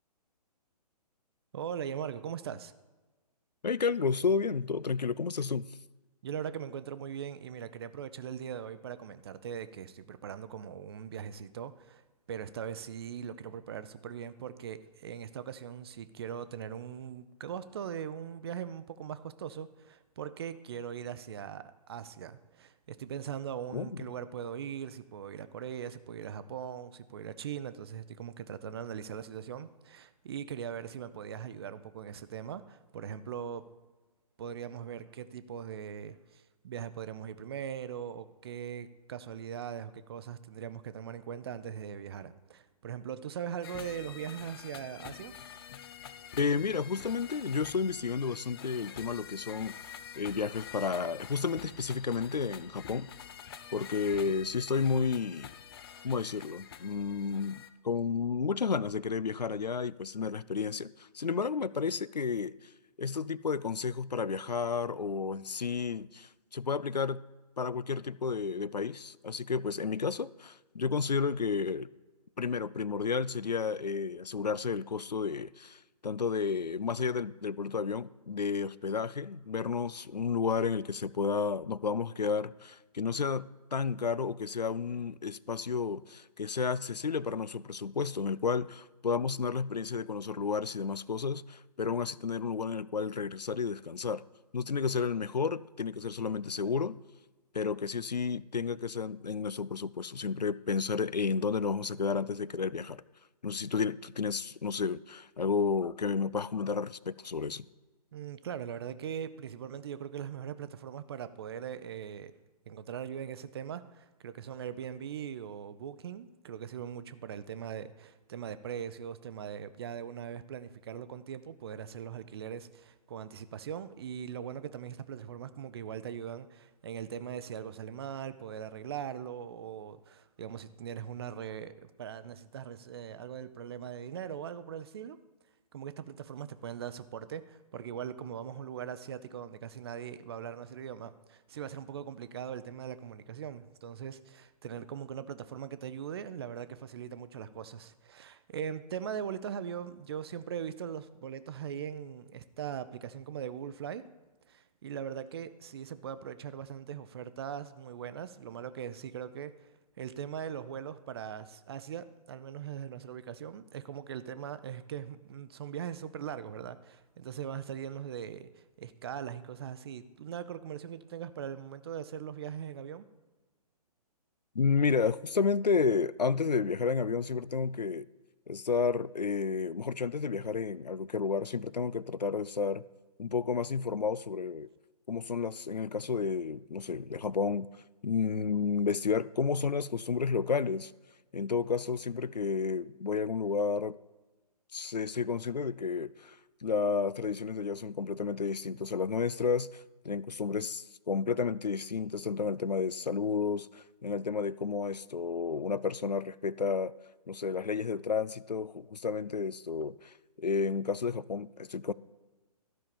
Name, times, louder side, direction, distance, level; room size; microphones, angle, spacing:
voice 1, 1.5-2.7 6.2-12.0 12.3-33.7 34.4-45.3 54.1-54.4 108.1-112.3 112.7-135.2 135.7-154.0 154.5-159.5 160.0-173.1, right 8 dB, 40° right, 0.6 m, -40 dB
voice 2, 3.6-5.7 23.7-23.9 46.4-53.1 53.7-55.5 56.0-62.5 63.0-67.2 67.6-71.9 72.4-94.2 94.5-97.0 97.5-103.0 103.4-107.7 174.6-178.1 178.5-182.8 183.2-184.7 185.1-187.7 188.0-190.9 191.3-194.0 194.7-206.9 207.3-211.9, left 5 dB, 85° left, 0.4 m, -31 dB
sound 1, 43.6-57.7, left 9 dB, 35° left, 0.6 m, -48 dB
13.0 x 5.7 x 6.9 m
figure-of-eight pair, 130°, 21 cm